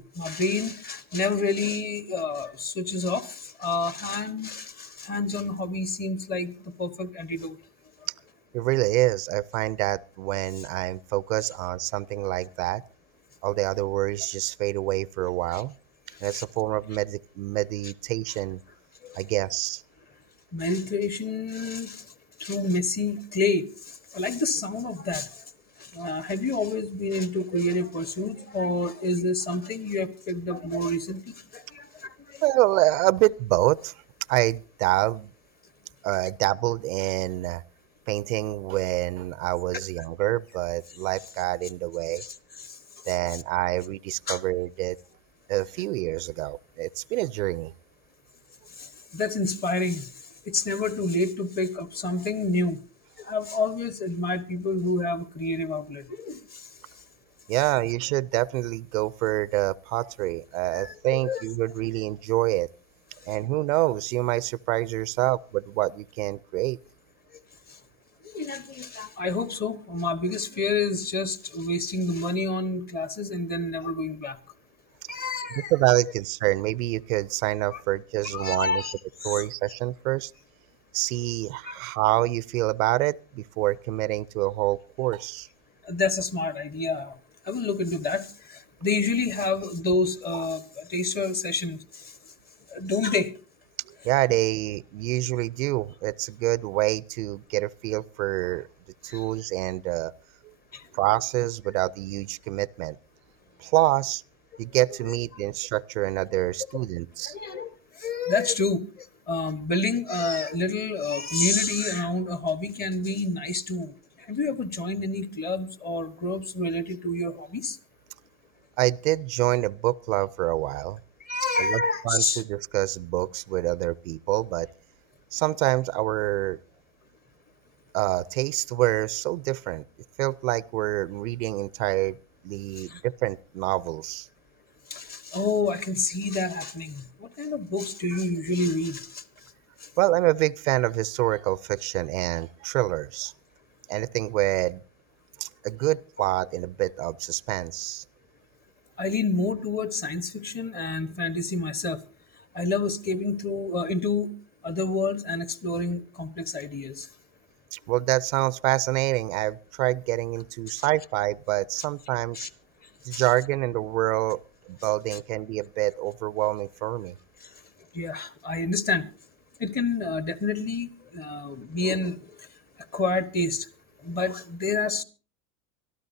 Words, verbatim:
My brain never really uh, switches off. Uh, hand hands-on hobby seems like the perfect antidote. It really is. I find that when I'm focused on something like that, all the other worries just fade away for a while. And it's a form of medi- meditation, I guess. Meditation through messy clay. I like the sound of that. Uh, have you always been into creative pursuits, or is this something you have picked up more recently? Well, a bit both. I dab, uh, dabbled in painting when I was younger, but life got in the way. Then I rediscovered it a few years ago. It's been a journey. That's inspiring. It's never too late to pick up something new. I've always admired people who have a creative outlet. Yeah, you should definitely go for the pottery. Uh, I think you would really enjoy it. And who knows, you might surprise yourself with what you can create. I hope so. My biggest fear is just wasting the money on classes and then never going back. That's a valid concern. Maybe you could sign up for just one introductory session first. See how you feel about it before committing to a whole course. That's a smart idea. I will look into that. They usually have those uh, taster sessions, don't they? Yeah, they usually do. It's a good way to get a feel for the tools and the process without the huge commitment. Plus, you get to meet the instructor and other students. That's true. Um, building a little uh, community around a hobby can be nice too. Have you ever joined any clubs or groups related to your hobbies? I did join a book club for a while. It was fun to discuss books with other people, but sometimes our uh, tastes were so different. It felt like we're reading entirely different novels. Oh, I can see that happening. What kind of books do you usually read? Well, I'm a big fan of historical fiction and thrillers. Anything with a good plot and a bit of suspense. I lean more towards science fiction and fantasy myself. I love escaping through uh, into other worlds and exploring complex ideas. Well, that sounds fascinating. I've tried getting into sci fi, but sometimes the jargon and the world building can be a bit overwhelming for me. Yeah, I understand. It can uh, definitely uh, be an acquired taste, but there are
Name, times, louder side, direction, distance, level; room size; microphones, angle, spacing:
voice 1, 0.0-7.6 15.5-15.6 16.2-16.4 19.0-19.2 20.5-22.0 22.4-23.7 24.1-25.4 25.8-32.4 39.7-39.8 42.1-42.3 42.6-42.8 44.3-44.4 48.8-48.9 49.1-50.1 50.5-52.8 53.2-56.7 60.7-61.4 68.2-74.4 75.1-75.7 77.7-77.8 78.2-78.9 79.2-79.4 81.6-81.8 85.8-87.2 87.5-92.1 92.7-93.3 99.1-99.3 100.7-100.8 107.2-107.7 108.0-113.9 114.3-117.8 121.3-122.4 132.9-133.0 134.9-139.2 139.8-139.9 149.0-152.0 152.5-154.3 154.6-157.1 160.8-160.9 162.3-162.5 163.1-163.2 165.1-165.2 167.9-169.0 169.6-172.3 172.9-173.7 174.0-175.0, left 3 dB, 25° left, 1.3 m, -28 dB
voice 2, 8.5-12.8 13.4-15.7 16.2-18.6 19.2-19.8 32.4-33.9 34.3-35.3 36.0-37.6 38.1-42.2 43.1-45.0 45.5-47.7 57.5-62.7 63.3-66.8 75.6-78.8 79.2-80.3 80.9-85.5 94.0-98.7 99.0-100.1 100.9-103.0 103.6-104.2 104.6-107.3 118.8-121.0 121.6-124.7 125.3-126.6 127.9-129.8 130.2-132.2 132.4-134.3 140.0-143.3 143.9-144.8 145.4-148.0 157.7-162.5 163.0-164.4 164.7-167.2, right 18 dB, 85° right, 0.6 m, -26 dB
24.0 x 13.5 x 2.7 m
supercardioid pair, 135°, 40 cm